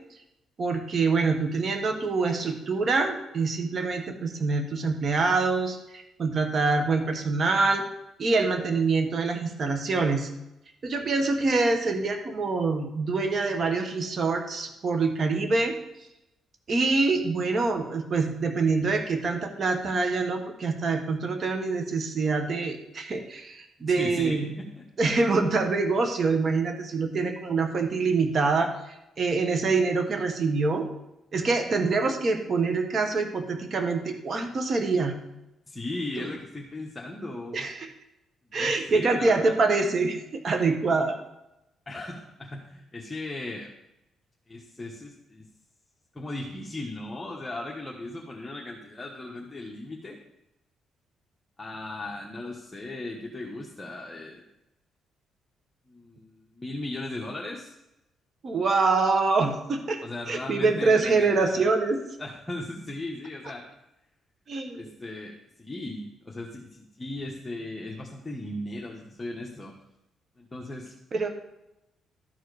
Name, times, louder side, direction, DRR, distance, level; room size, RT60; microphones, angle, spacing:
voice 1, 0.6-7.8 8.2-10.3 10.8-15.8 16.7-24.5 25.0-30.9 31.3-35.1 36.2-36.3 37.5-37.9 38.5-41.2 58.4-60.0 60.3-62.0 64.5-64.8 71.1-71.3, right 3 dB, 45° right, 5 dB, 1.2 m, -25 dB
voice 2, 23.9-24.8 35.7-37.7 38.5-39.6 41.9-43.7 44.5-45.5 46.1-50.2 51.6-54.4 55.9-57.7 60.0-61.7 62.2-63.6 64.7-69.7 70.4-70.9, left 2 dB, 15° left, -2 dB, 1.2 m, -37 dB
13.0 x 4.7 x 4.9 m, 0.90 s
cardioid pair, 90°, 0 cm